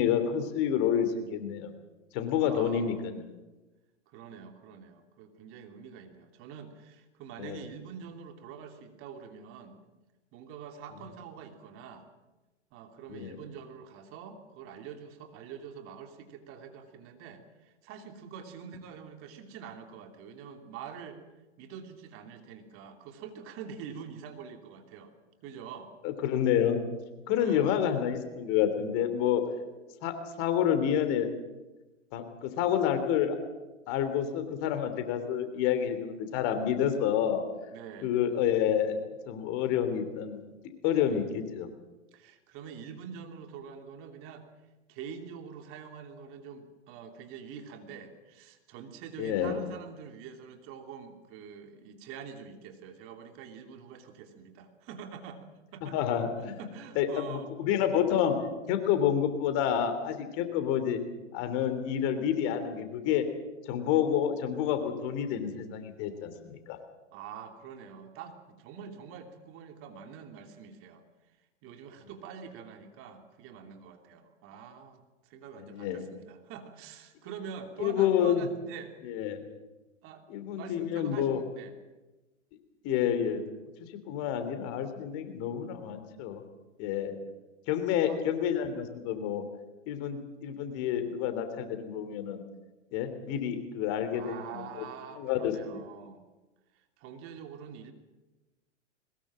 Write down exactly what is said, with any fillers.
큰 수익을 올릴 수 있겠네요. 정보가 돈이니까요. 그러네요, 그러네요. 그 굉장히 의미가 있네요. 저는 그 만약에 네. 일 분 전으로 돌아갈 수 있다고 그러면 뭔가가 사건, 음, 사고가 있거나, 아, 그러면 예. 일 분 전으로 가서 그걸 알려줘서, 알려줘서 막을 수 있겠다 생각했는데, 사실 그거 지금 생각해보니까 쉽진 않을 것 같아요. 왜냐면 말을 믿어주진 않을 테니까, 그 설득하는데 일 분 이상 걸릴 것 같아요. 그죠? 어, 그렇네요. 그런 예, 영화가 하나 있었던 것 같은데, 뭐, 사, 사고를 미연에, 방- 그 사고 날 걸 알고서 그 사람한테 가서 이야기해 주는데 잘 안 믿어서, 네. 그, 예, 좀 어려움이 있던, 어려움이 있겠죠. 그러면 일 분 전으로 돌아가는 거는 그냥 개인적으로 사용하는 거는 좀 어, 굉장히 유익한데 전체적인 다른 예. 사람들을 위해서는 조금 그 이 제한이 좀 있겠어요. 제가 보니까 일 분 후가 좋겠습니다. 에, 어, 우리는 보통 겪어본 것보다 아직 겪어보지 않은 일을 미리 아는 게 그게 정보고 정보가 곧 돈이 되는 세상이 됐지 않습니까? 아, 그러네요. 딱 정말 정말 듣고 보니까 맞는 말씀이세요. 요즘 하도 음, 빨리 변하니까 그게 맞는 것 같아요. 아, 생각이 완전 예. 바뀌었습니다. 그러면 또 하나, 또 하나, 일 분, 네, 예, 아, 일 분 말씀 뒤면 계속 뭐, 하시면, 네. 예, 예, 주식뿐만 아니라 할 수 있는 게 너무나 많죠. 예. 경매, 아, 경매장 가서도 뭐, 일 분, 일 분 뒤에 누가 낙찰되는 거 보면은, 예, 미리 그걸 알게 되면은 또 아, 상 받을 수도 있고. 그러네요. 경제적으로는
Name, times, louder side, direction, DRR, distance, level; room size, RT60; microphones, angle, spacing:
voice 1, 0.0-1.7 2.1-3.3 7.4-7.6 13.1-13.4 26.0-26.8 27.3-29.4 30.0-31.3 32.1-33.4 33.9-37.4 38.0-39.0 39.3-40.4 40.8-41.7 49.2-49.5 55.8-56.7 56.9-58.4 58.7-61.0 61.3-63.2 63.6-66.8 75.6-76.0 77.8-78.5 79.0-79.4 80.3-81.4 82.8-83.4 83.8-86.4 86.8-87.1 87.7-89.4 89.9-92.4 92.9-94.8 95.2-95.8, left 9 dB, 40° left, 9 dB, 3.2 m, -29 dB
voice 2, 2.5-3.1 4.1-9.8 10.3-12.1 12.7-21.2 21.6-25.1 25.4-25.9 27.4-27.8 37.7-38.1 42.1-44.5 44.9-55.9 56.6-57.5 67.1-71.0 71.6-78.9 80.0-80.3 80.5-81.7 88.0-88.2 94.1-96.2 96.7-97.9, right 7 dB, 35° right, 5 dB, 2.9 m, -45 dB
22.0 x 20.5 x 7.6 m, 1.1 s
hypercardioid pair, 110°, 37 cm